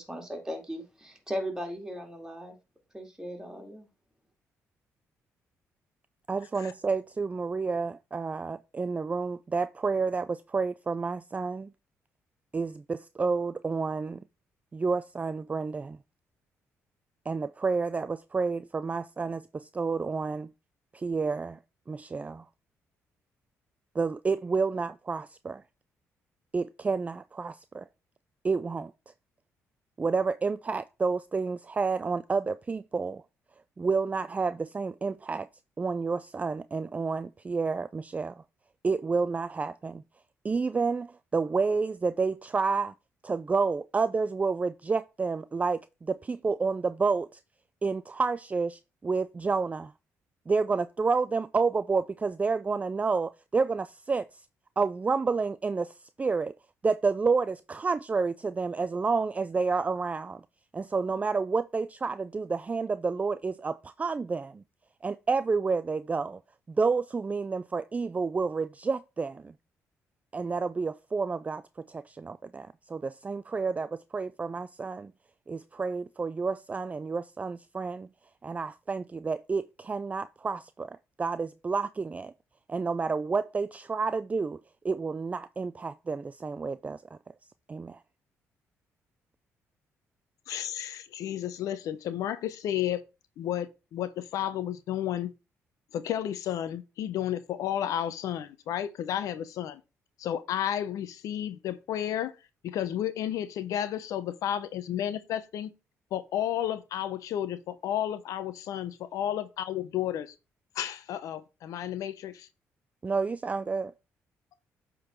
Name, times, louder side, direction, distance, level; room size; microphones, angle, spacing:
voice 1, 0.0-2.6 2.9-3.9, equal, 10° right, 2.4 m, -37 dB
voice 2, 6.3-11.7 12.5-14.2 14.7-16.0 17.3-20.5 20.9-21.6 21.9-22.4 23.9-25.6 26.5-27.9 28.4-28.9 30.0-33.2 33.8-35.5 35.8-38.4 38.8-40.0 40.4-42.9 43.2-47.4 47.8-49.9 50.5-54.4 54.8-56.5 56.8-60.4 60.7-64.6 65.0-66.4 66.7-69.5 70.3-75.1 75.5-78.1 78.4-82.3 82.7-87.2 87.7-88.0 113.0-113.9, right 4 dB, 25° right, 0.3 m, -30 dB
voice 3, 90.5-93.0 93.4-95.3 95.9-99.8 100.2-102.3 102.6-105.7 106.1-110.3 110.8-112.5, left 11 dB, 80° left, 0.6 m, -32 dB
7.8 x 3.8 x 4.5 m
cardioid pair, 75°, 6 cm